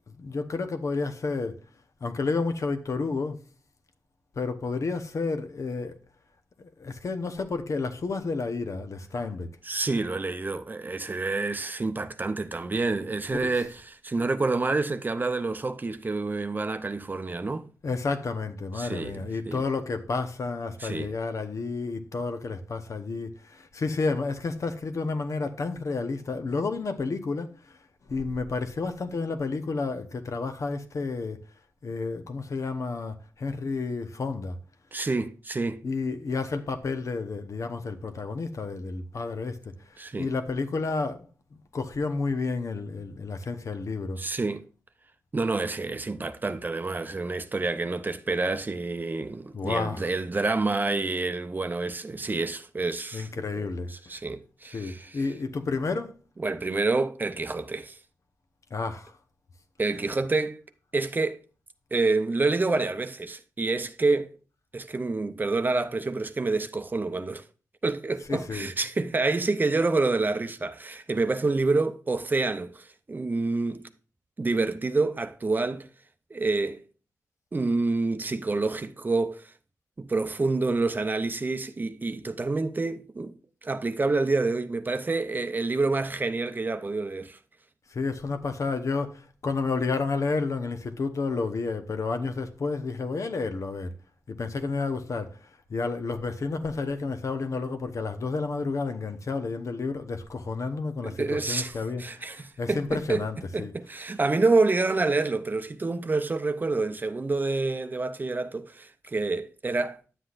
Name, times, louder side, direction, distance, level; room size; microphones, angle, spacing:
voice 1, 0.2-1.6 2.0-3.4 4.4-6.0 6.6-9.5 13.3-13.5 17.8-27.8 28.1-31.4 31.8-34.6 35.8-39.7 40.2-41.3 41.7-44.2 49.5-50.1 53.1-53.9 54.7-56.1 58.7-59.1 68.3-68.7 87.9-93.9 94.3-95.4 95.7-103.7, left 4 dB, 65° left, 0.9 m, -31 dB
voice 2, 9.6-17.7 18.8-19.6 20.8-21.1 34.9-35.8 40.0-40.3 44.2-44.6 45.3-53.3 53.5-55.2 56.4-58.0 59.8-60.6 60.9-61.4 61.9-64.4 64.7-67.4 67.8-73.8 74.4-75.9 76.3-76.8 77.5-79.5 80.0-83.3 83.6-87.4 101.0-103.2 103.5-110.0, right 3 dB, 35° right, 0.6 m, -28 dB
10.0 x 7.7 x 2.5 m
wide cardioid pair, 85°, 6 cm